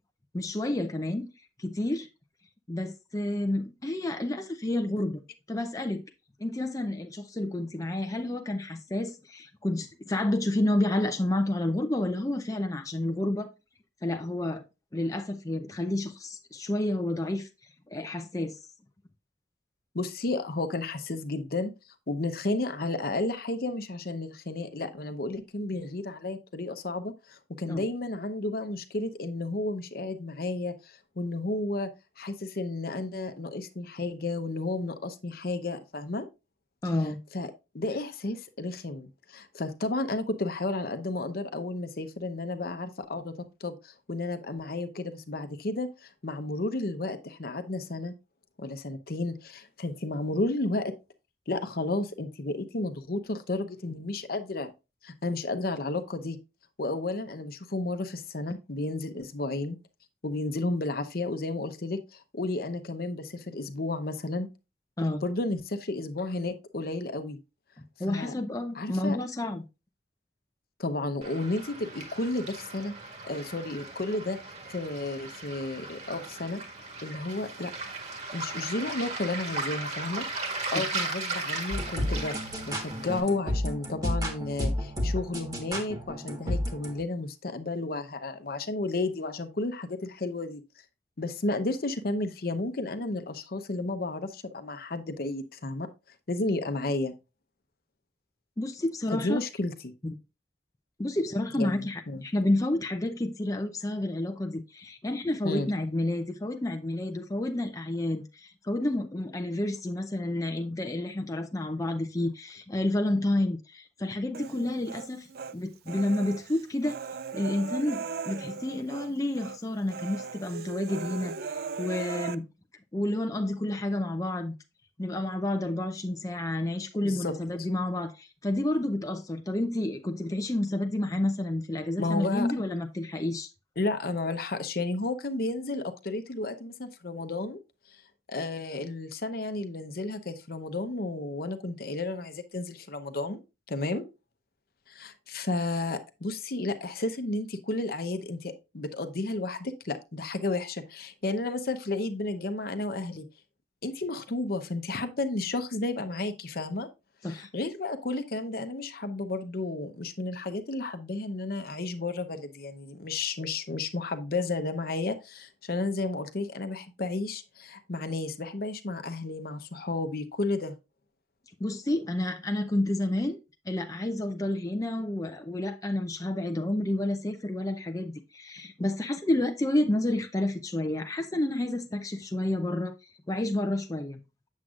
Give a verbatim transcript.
مش شوية كمان، كتير، بس آمم، هي للأسف هي الغُربة. طَب أسألِك، أنتِ مثلًا الشخص اللي كنتِ معاه، هل هو كان حسّاس؟ كنتِ ساعات بتشوفيه إن هو بيعلّق شماعته على الغُربة والّا هو فعلًا عشان الغُربة، فلأ هو للأسف هي بتخلّيه شخص شوية هو ضعيف آآ حسّاس؟ بُصّي، هو كان حسّاس جدًا، وبنتخانق على أقل حاجة مش عشان الخناق، لأ، ما أنا باقول لِك كان بيغير عليَّ بطريقة صعبة، وكان آه. دايمًا عنده بقى مشكلة إن هو مش قاعد معايا، وإن هو حاسس إن أنا ناقصني حاجة، وإن هو منقّصني حاجة، فاهمة؟ آه. فده إحساس رخم، فطبعًا أنا كنت باحاول على قد ما أقدر أول ما أسافر إن أنا بقى عارفة أقعد أطبطب، وإن أنا أبقى معاه وكده، بس بعد كده مع مرور الوقت إحنا قعدنا سَنة والّا سنتين، فأنتِ مع مرور الوقت لأ خلاص أنتِ بقيتِ مضغوطة لدرجة إنِّك مش قادرة، أنا مش قادرة على العلاقة دي، وأولًا أنا باشوفه مرّة في السنة، بينزل أسبوعين، وبينزلهم بالعافية، وزي ما قُلت لِك قولي أنا كمان باسافر أسبوع مثلًا، آه. برضه إنِّك تسافري أسبوع هناك قليل أوي، هو حسب آه، فعارفة الموضوع صعب. طبعًا، وإن أنتِ تبقي كل ده في سَنة آآ sorry كل ده في في آه في سَنة، اللي هو لأ، مش مش دي العلاقة اللي أنا عايزاها، فاهمة؟ آه كان غصب عني وكنت ب باشجّعه عشان طبعًا شغله هناك، وعشان ده هيكوّن لنا مستقبل، وه وعشان ولادي، وعشان كل الحاجات الحلوة دي، بس ما قدرتش أكمّل فيها، ممكن أنا من الأشخاص اللي ما باعرفش أبقى مع حد بعيد، فاهمة؟ لازم يبقى معايا، بُصّي فدي بصراحة مشكلتي. بُصّي بصراحة معاكِ يعني حق، إمم، إحنا بنفوّت حاجات كتيرة أوي بسبب العلاقة دي، يعني إحنا إمم، فوّتنا عيد ميلادي، فوّتنا عيد ميلاده، فوّتنا الأعياد، فوّتنا م م anniversary مثلًا عيد اللي إحنا اتعرّفنا عن بعض فيه، آآ الvalentine، فالحاجات دي كلّها للأسف بت لمّا بتفوت كده الإنسان بتحسّيه اللي هو ليه يا خسارة أنا كان نِفْسي تبقى متواجد هنا و واللي هو نقضّي كل حاجة مع بعض، نبقى مع بعض أربعة وعشرين ساعة، نعيش كل المناسبات دي بالضبط. مع بعض. فدي برضه بتأثّر. طَب أنتِ كنتِ بتعيشي المناسبات دي معاه مثلًا في ما الأجازات هو لمّا بينزل بقى والّا ما بتلحقيش؟ لأ، ما بالحقش، يعني هو كان بينزل أكترية الوقت مثلًا في رمضان، آآ السنة يعني اللي نزلها كانت في رمضان، و وأنا كنت قايلة له: "أنا عايزاك تنزل في رمضان." تمام؟ فبُصّي، لأ، إحساس إن أنتِ كل الأعياد أنتِ بتقضّيها لوحدِك، لأ، ده حاجة وحشة. يعني أنا مثلًا في العيد بنتجمّع أنا وأهلي، أنتِ مخطوبة، فأنتِ حابة إن الشخص ده يبقى معاكِ، فاهمة؟ صح. غير بقى كل الكلام ده، أنا مش حابة برضه مش من الحاجات اللي حاباها إن أنا أعيش برّه بلدي، يعني مش مش مش محبذة ده معايا، عشان أنا زي ما قُلت لِك أنا باحب أعيش مع ناس، باحب أعيش مع أهلي، مع صحابي، كل ده. بُصّي، أنا أنا كنت زمان لأ، عايزة أفضل هنا و ولأ، أنا مش هابعد عمري ولا أسافر ولا الحاجات دي. بس حاسة دلوقتي وجهة نظري اختلفت شوية، حاسة إن أنا عايزة أستكشف شوية برّه وأعيش برّه شوية.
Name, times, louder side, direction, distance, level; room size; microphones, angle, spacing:
voice 1, 0.3-1.3 1.6-2.1 2.7-5.2 5.5-6.0 6.4-13.5 14.0-14.6 14.9-17.5 17.9-18.6 27.7-27.8 36.8-37.2 65.0-65.2 68.0-69.6 80.7-80.9 98.6-99.4 100.0-100.2 101.0-115.3 115.5-117.0 117.3-122.5 122.9-124.5 125.0-133.5 157.2-157.5 171.6-173.4 173.7-182.9 183.3-184.2, left 1 dB, 20° left, 0.5 m, -30 dB
voice 2, 19.9-21.7 22.1-31.9 32.2-36.3 37.3-37.5 37.7-43.3 43.6-48.1 48.6-50.9 51.5-54.7 55.0-56.4 56.8-59.8 60.2-64.5 65.2-67.4 68.1-68.3 68.8-69.2 70.8-72.9 73.2-74.4 74.7-76.6 77.0-77.7 78.3-90.6 91.2-95.9 96.3-97.1 99.1-99.9 101.6-102.2 105.4-105.7 127.0-127.3 132.0-132.5 133.8-137.6 138.3-143.4 143.7-144.0 144.9-153.3 153.8-156.9 157.2-170.7, left 2 dB, 55° left, 0.8 m, -32 dB
Waves surf, 71.2-83.2, right 3 dB, 40° right, 1.8 m, -37 dB
sound 1, 81.7-87.0, equal, 20° right, 1.5 m, -32 dB
Human voice, 114.3-115.5 115.9-119.1 119.4-119.6 119.9-122.4, right 5 dB, 60° right, 0.4 m, -38 dB
7.8 x 7.4 x 2.5 m
head